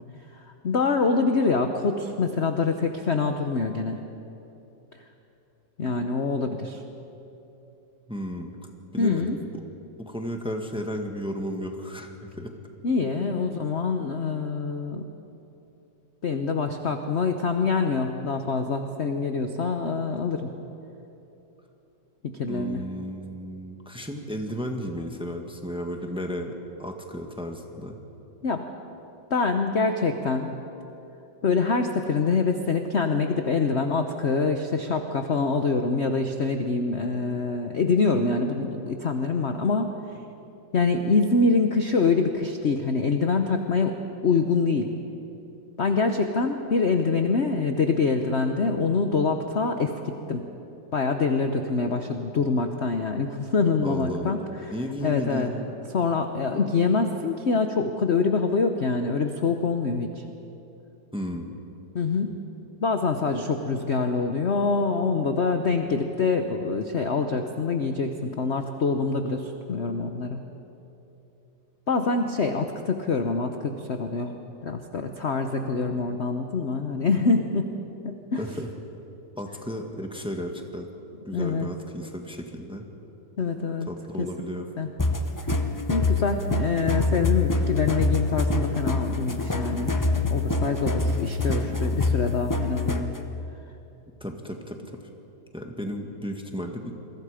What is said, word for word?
Dar olabilir ya. Kot mesela dar etek fena durmuyor gene. Yani o olabilir. Hmm. Hmm. Bilemedim. Bu, bu konuya karşı herhangi bir yorumum yok. İyi o zaman eee, benim de başka aklıma itham gelmiyor daha fazla. Senin geliyorsa eee, alırım fikirlerini. Hmm. Kışın eldiven giymeyi sever misin veya böyle bere, atkı tarzında? Ya ben gerçekten böyle her seferinde heveslenip kendime gidip eldiven, atkı, işte şapka falan alıyorum ya da işte ne bileyim eee, ediniyorum yani bu itemlerim var ama yani İzmir'in kışı öyle bir kış değil. Hani eldiven takmaya uygun değil. Ben gerçekten bir eldivenimi e, deri bir eldivendi. Onu dolapta eskittim. Bayağı derileri dökülmeye başladı durmaktan yani Allah kullanılmamaktan. Allah. Niye Evet evet. giymedin? Sonra ya, giyemezsin ki ya çok o kadar öyle bir hava yok yani. Öyle bir soğuk olmuyor hiç. Hmm. Hı hı. Bazen sadece çok rüzgarlı oluyor. Onda da denk gelip de şey alacaksın da giyeceksin falan. Artık dolabımda bile tutmuyorum onları. Bazen şey atkı takıyorum ama atkı güzel oluyor. Biraz böyle tarz yakılıyorum orada anladın mı? Hani. Atkı yakışıyor gerçekten. Güzel bir Evet. atkıysa bir şekilde Evet evet tatlı olabiliyor. kesinlikle. Güzel. Ee, sevdiğim fikirlerin ve giyim tarzında fena değilmiş yani. Oversize olur. İş görür bir bir süre daha en azından. Tabii tabii tabii tabii. Yani benim büyük ihtimalle bir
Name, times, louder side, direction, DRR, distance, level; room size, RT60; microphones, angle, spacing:
voice 1, 0.3-4.0 5.8-6.8 9.0-9.4 12.8-15.1 16.2-20.5 22.2-22.8 28.4-28.6 29.3-30.5 31.4-39.9 40.7-44.0 44.2-44.9 45.8-49.9 50.3-50.4 50.9-54.7 55.0-55.5 55.9-60.2 61.9-62.3 62.8-70.4 71.9-74.3 74.6-77.7 78.0-78.4 81.3-81.7 83.4-83.9 84.2-84.3 84.8-84.9 85.9-93.1, left 4 dB, 45° left, 6 dB, 1.0 m, -25 dB
voice 2, 8.1-8.6 8.9-9.4 10.0-12.5 13.2-13.4 22.5-28.0 53.8-55.7 61.1-61.5 78.4-78.7 79.4-80.9 81.2-82.8 83.9-84.7 94.2-94.8 95.5-97.0, equal, 5° right, 3 dB, 1.4 m, -34 dB
sound 1, 85.0-93.2, left 3 dB, 30° left, 0.3 m, -25 dB
28.5 x 22.5 x 5.1 m, 3.0 s
omnidirectional pair, 2.1 m